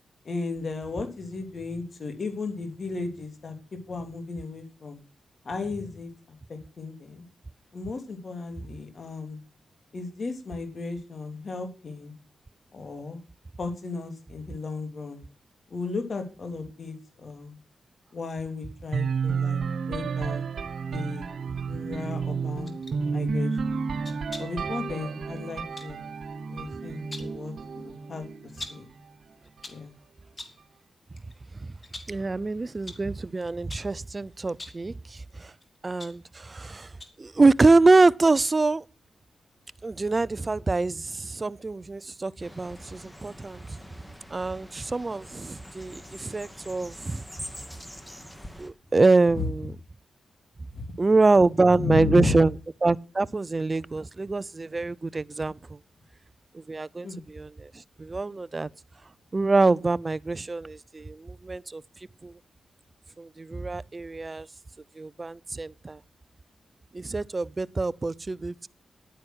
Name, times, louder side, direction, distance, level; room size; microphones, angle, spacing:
voice 1, 0.2-3.5 3.9-5.0 5.4-6.1 6.5-7.2 7.7-9.4 9.9-12.1 12.7-13.2 13.6-15.2 15.7-17.6 18.1-19.6 19.9-20.5 20.9-21.3 21.7-22.7 23.1-23.8 24.4-26.0 26.5-28.2 28.5-28.9 29.7-29.9 49.3-49.5 50.7-50.8 51.7-52.3 57.0-57.2, left 4 dB, 55° left, 3.4 m, -34 dB
sound 1, 18.9-28.7, right 5 dB, 70° right, 1.1 m, -31 dB
sound 2, 22.7-23.0 24.0-24.6 25.8-26.0 26.9-27.4 28.6-28.9 29.4-29.9 30.4-30.7 31.2-31.3 31.8-32.2 32.9-33.1 33.7-34.0 34.5-34.9 35.6-36.6 37.0-37.3 37.6-37.7, left 2 dB, 35° left, 2.6 m, -43 dB
voice 2, 32.1-35.5 35.8-36.9 37.2-38.8 39.8-43.8 44.3-47.2 48.6-49.7 51.0-52.5 52.8-55.8 56.5-58.7 59.3-61.8 62.2-62.3 63.2-64.5 65.0-66.0 66.9-68.7, right 3 dB, 35° right, 0.6 m, -25 dB
sound 3, 42.4-48.7, equal, 10° left, 2.4 m, -45 dB
11.5 x 9.4 x 6.2 m
cardioid pair, 65°, 0 cm